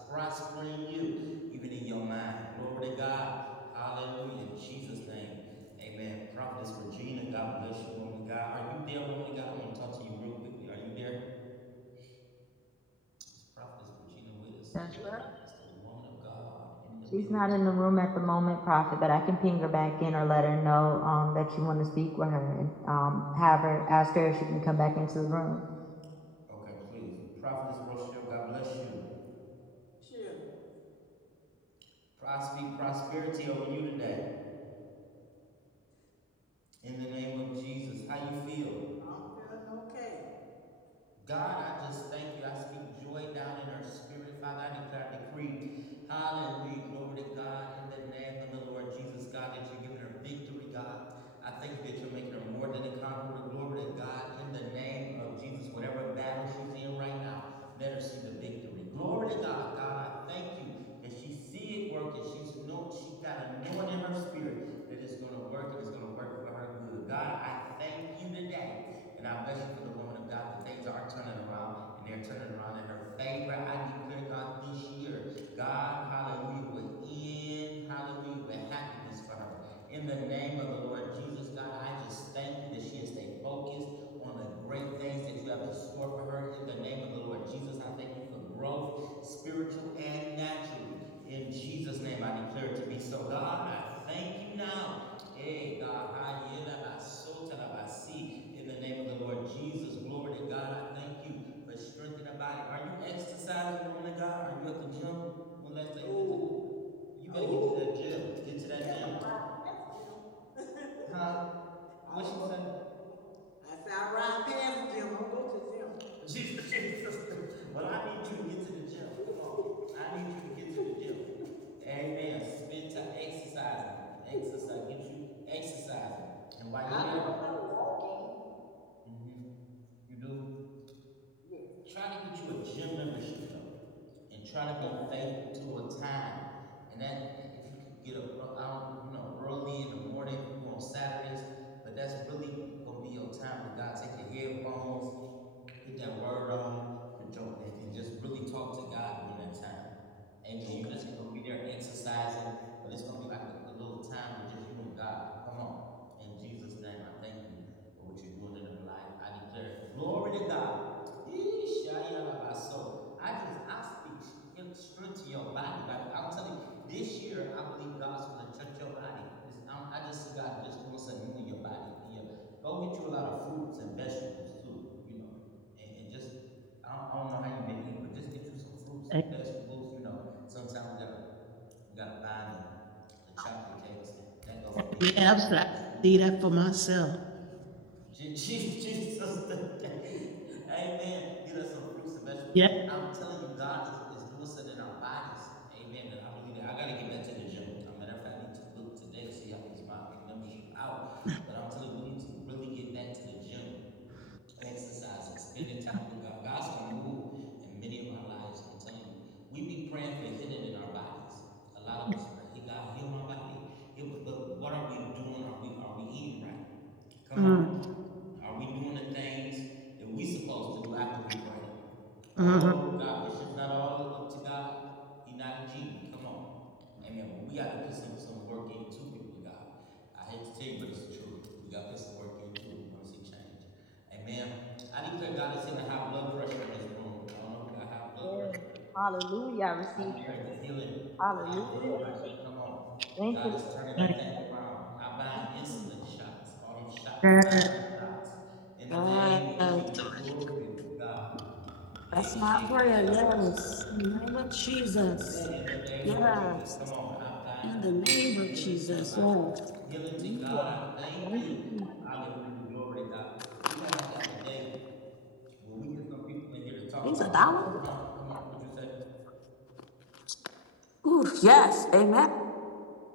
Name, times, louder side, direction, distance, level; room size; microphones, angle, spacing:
voice 1, 0.0-11.2 12.0-12.2 13.2-13.3 13.6-15.2 15.6-17.5 26.5-29.1 32.2-34.3 36.8-38.8 41.2-105.3 105.6-106.3 107.1-109.2 111.1-111.4 112.1-112.7 116.2-119.6 119.9-121.2 121.8-127.3 129.0-129.5 130.1-130.5 131.8-133.7 134.3-136.4 136.9-145.3 145.7-146.9 147.2-149.9 150.4-155.8 156.2-157.6 158.0-160.8 161.2-175.3 175.8-176.3 176.8-180.2 180.5-181.2 181.9-182.6 183.4-185.5 185.9-186.1 188.1-203.8 204.6-211.4 211.7-216.6 217.3-217.6 218.4-221.7 222.3-224.8 225.3-226.4 227.0-234.6 234.9-238.8 240.0-241.0 241.4-242.8 243.3-251.3 252.1-253.7 255.5-259.4 259.9-261.7 262.0-263.3 263.7-264.7 265.6-269.0, right 1 dB, 50° right, 6.5 m, -40 dB
voice 2, 14.7-15.3 17.1-25.6 238.2-238.5 238.9-240.1 241.2-242.0 243.2-243.6 245.7-245.9 260.3-260.7 261.2-261.4 261.7-261.9, left 1 dB, 5° left, 0.9 m, -29 dB
voice 3, 30.0-30.4 39.0-40.3 106.0-106.5 107.3-107.7 108.8-110.2 110.5-111.4 112.0-112.5 113.1-113.2 113.6-115.9 119.2-119.6 120.8-121.5 122.9-123.0 124.3-124.7 126.9-128.3 131.4-131.7 134.8-135.1 150.6-151.0 189.9-190.2 241.7-242.0 255.0-255.5, left 1 dB, 50° left, 4.6 m, -37 dB
voice 4, 185.0-185.6 186.0-187.2 192.5-192.7 201.3-201.4 217.4-217.7 222.4-222.7 244.0-244.1 247.2-247.7, right 3 dB, 65° right, 0.8 m, -23 dB
voice 5, 248.9-250.2 252.1-253.5 253.9-255.2 256.0-256.6 257.6-259.5 263.6-263.7 267.0-267.6 271.0-272.3, left 4 dB, 85° left, 1.0 m, -25 dB
Chink clink / Liquid, 251.2-256.7 257.0-257.7 258.1-258.6 259.3-259.4, right 5 dB, 30° right, 2.5 m, -39 dB
24.5 x 22.5 x 6.3 m
head